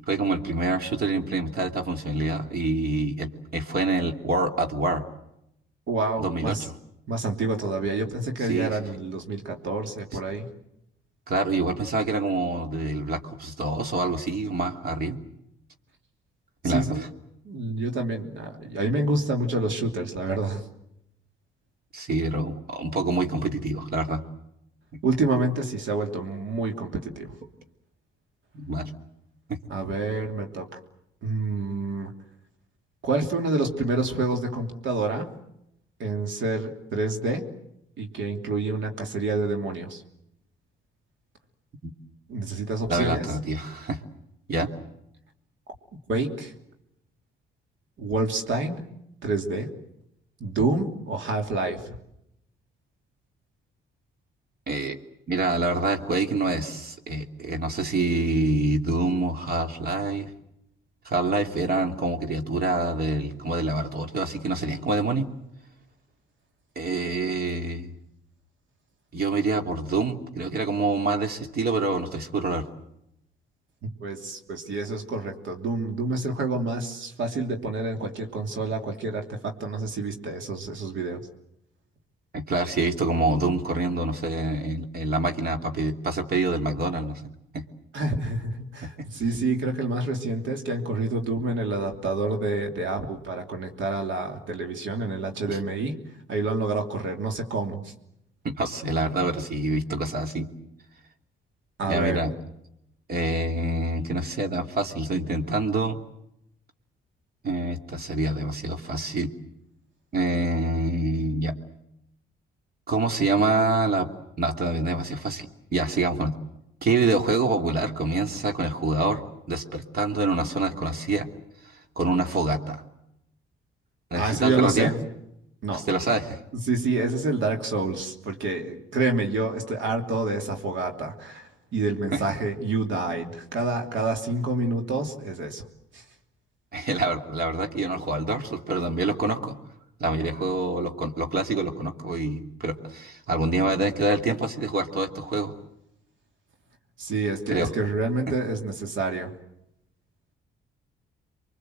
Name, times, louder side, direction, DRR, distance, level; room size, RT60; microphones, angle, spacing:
voice 1, 0.1-5.0 6.2-6.5 8.5-8.8 11.3-15.2 16.6-17.0 21.9-24.2 28.5-28.9 29.5-29.6 41.8-41.9 42.9-44.0 44.5-44.7 54.7-55.0 55.3-60.3 61.0-65.3 66.8-67.9 69.1-72.7 82.3-87.2 87.5-87.6 88.8-88.9 95.5-95.6 98.4-100.5 101.9-102.3 103.1-106.0 107.4-109.3 110.1-111.5 112.9-114.1 114.4-115.5 115.7-116.3 116.8-119.2 119.5-121.3 122.0-122.8 124.1-124.9 125.7-126.4 132.1-132.2 136.7-139.5 140.0-145.5 147.5-147.7, right 2 dB, 50° right, 5 dB, 2.9 m, -26 dB
voice 2, 5.9-6.7 7.1-10.5 16.6-17.1 17.4-20.6 25.0-27.3 29.7-30.7 31.2-32.1 33.0-35.3 36.0-37.5 38.0-40.0 42.3-43.3 46.1-46.5 48.0-48.9 49.2-49.7 50.4-52.0 73.8-81.2 87.9-95.9 96.3-97.9 101.8-102.2 124.1-125.0 125.6-125.8 126.7-135.6 135.9-136.0 147.0-149.3, right 3 dB, 70° right, 4 dB, 3.1 m, -28 dB
28.0 x 23.5 x 7.9 m, 0.80 s
cardioid pair, 90°, 20 cm